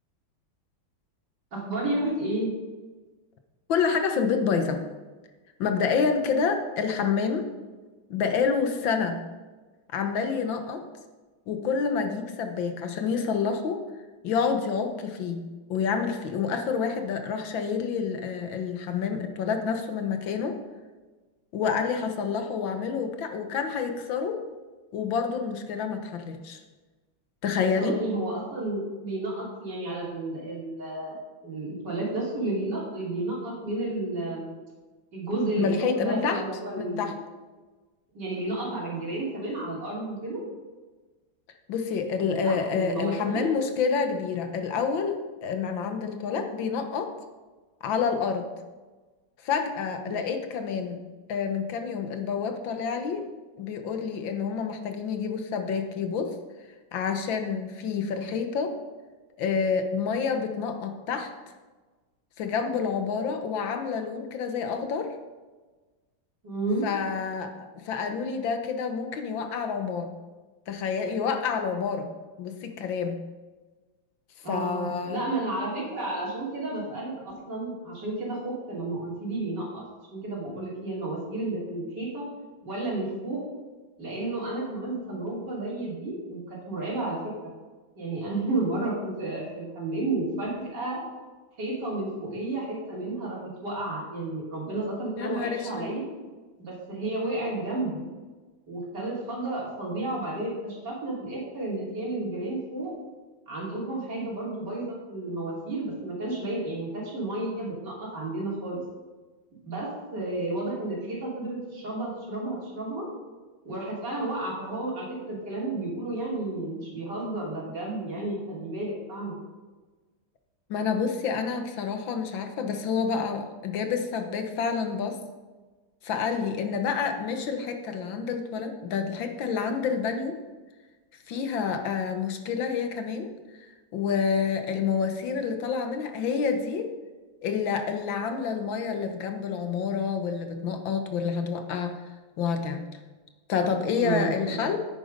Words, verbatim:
اخبار يومك ايه؟ كل حاجة في البيت بايظة. مبدئيا كده الحمام بقاله سنة عمال ينقط، وكل ما اجيب سباك عشان يصلحه يقعد يعك فيه ويعمل فيه، واخر واحد ده راح شايل لي ال- آه، الحمام التواليت نفسه من مكانه، وقال لي هصلحه واعمله وبتاع، وكان هيكسره وبرضه المشكلة ما اتحلتش. تخيلي. ثواني، هو اصلا بينقط يعني على ال ال التواليت نفسه اللي بينقط بينقط من ال- الجزء من اللي تحت الحيط، من ده، ولا تحت هو من ال تحت. يعني بينقط على الجيران كمان على الارض وكده؟ بصي ال- آه، لا، آه، الحمام المواسير. مشكلة كبيرة. الأول آه، من عند التواليت بينقط على الأرض. فجأة لقيت كمان آه، من كام يوم البواب طالع لي بيقول لي إن هما محتاجين يجيبوا السباك يبص، عشان في في الحيطة آه، مية بتنقط تحت في جنب العبارة وعاملة لون كده زي أخضر. ف... امم فقالوا لي ده كده ممكن يوقع العمارة. تخيل، يوقع العمارة. بصي الكلام. ف اه، لا، ما انا على فكره علشان كده بسالك اصلا، عشان كده خفت لما قلتي لي بينقط، عشان كده بقول لك هي المواسير اللي في الحيطه ولا من فوق. لانه انا كان عندي تجربه زي دي وكانت مرعبه على فكره. يعني انا مره كنت في الحمام وفجاه حيطه من فوقيه حته منها راحت واقعه، يعني ربنا ستر انها يا ما نهار وقعتش اسود. عليا، بس هي وقعت جنبي وكانت فجرة فظيعة. وبعدين اكتشفنا في الآخر إن كان الجيران فوق عندهم حاجة برضو بايظة في المواسير، بس ما كانش باين، يعني ما كانتش المية بتنقط عندنا خالص. بس آه، واضح إن الحيطة فضلت تشربها تشربها تشربها وراحت فعلا واقعة. فهو على فكرة الكلام اللي بيقوله يعني مش بيهزر، ده بجد، يعني خلي بالك فعلا. ما انا بصي انا بصراحة مش عارفة، بس هو بقى جاب السباك فعلا بص، فقال لي ان بقى مش الحتة اللي عند التواليت ده، الحتة اللي عند البانيو فيها آه مشكلة هي كمان. والمواسير اللي طالعة منها هي دي اللي, اللي عاملة المية اللي في جنب العمارة واللي بتنقط واللي هتوقع وهتعمل. فطب ايه امم الحل؟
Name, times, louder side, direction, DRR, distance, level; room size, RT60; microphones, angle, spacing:
voice 1, 1.5-2.5 27.6-31.1 31.4-34.5 35.1-37.1 38.1-40.4 42.2-43.5 46.3-46.6 49.8-50.2 66.4-66.9 74.4-79.8 80.1-82.2 82.6-83.4 84.0-87.5 88.0-91.0 91.6-96.0 96.6-98.0 98.7-102.9 103.5-108.8 109.6-113.1 113.6-119.4 143.9-144.7, right 2 dB, 55° right, -5 dB, 3.4 m, -32 dB
voice 2, 3.7-4.8 5.6-7.5 8.1-9.2 9.9-10.9 11.5-13.8 14.2-15.4 15.7-20.6 21.5-24.4 24.9-26.6 27.4-28.0 35.6-36.4 36.8-37.2 41.7-47.1 47.8-48.5 49.4-51.0 51.3-53.3 53.6-56.4 56.9-58.7 59.4-61.3 62.4-65.1 66.8-70.1 70.7-72.1 72.4-73.2 74.5-75.2 95.2-95.9 120.7-125.2 126.0-130.4 131.3-133.3 133.6-133.7 133.9-136.9 137.4-142.0 142.4-142.8 143.5-144.8, left 6 dB, 70° left, 6 dB, 1.8 m, -28 dB
9.4 x 9.2 x 5.2 m, 1.3 s
omnidirectional pair, 2.2 m